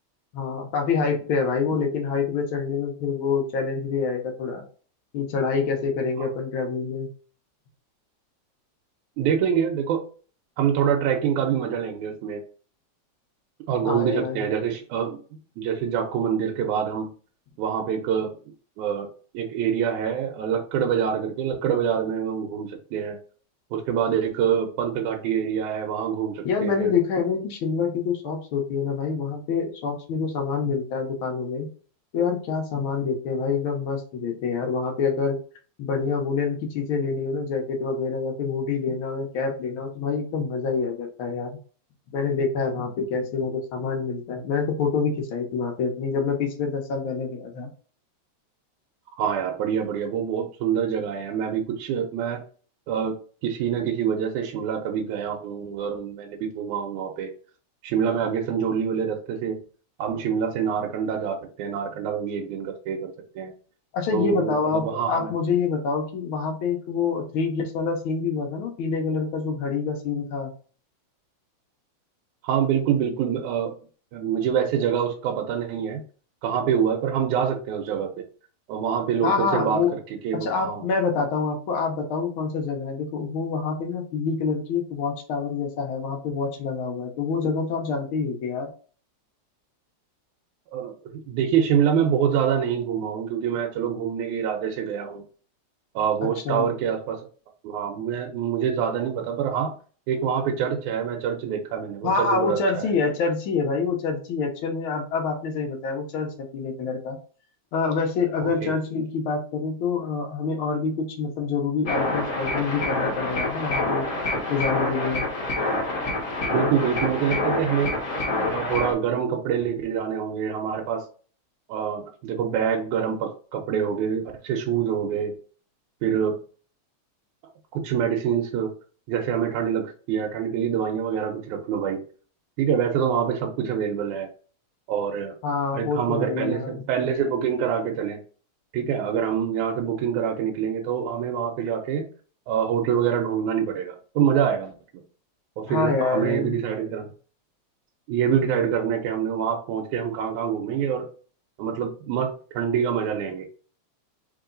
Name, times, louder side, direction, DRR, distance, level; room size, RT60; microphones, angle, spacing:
voice 1, 0.3-4.6 5.1-7.1 13.9-14.4 26.4-31.7 32.1-35.4 35.8-41.6 42.1-47.7 63.9-70.5 79.2-79.9 80.3-88.7 96.2-96.7 102.0-107.2 107.7-114.1 114.5-115.3 135.4-136.8 145.7-146.6, left 5 dB, 75° left, 2 dB, 1.2 m, -26 dB
voice 2, 9.2-10.0 10.6-12.4 13.7-15.2 15.6-17.1 17.6-18.3 18.8-19.1 19.3-23.2 23.7-26.9 49.2-52.4 52.9-53.1 53.4-57.3 57.8-59.6 60.0-63.5 64.1-65.3 72.4-73.8 74.1-76.0 76.4-78.1 78.7-79.8 80.2-80.8 90.7-95.2 96.0-97.2 97.6-99.7 100.1-102.9 108.4-108.7 116.4-117.9 118.5-121.1 121.7-125.3 126.0-126.4 127.7-128.7 129.1-132.0 132.6-134.3 134.9-135.3 135.7-138.2 138.7-142.1 142.5-144.7 145.6-147.1 148.1-151.1 151.6-153.5, right 8 dB, 85° right, 2 dB, 2.1 m, -25 dB
sound 1, 111.8-118.9, left 2 dB, 55° left, 0.8 m, -27 dB
4.6 x 2.9 x 3.8 m, 0.40 s
omnidirectional pair, 3.4 m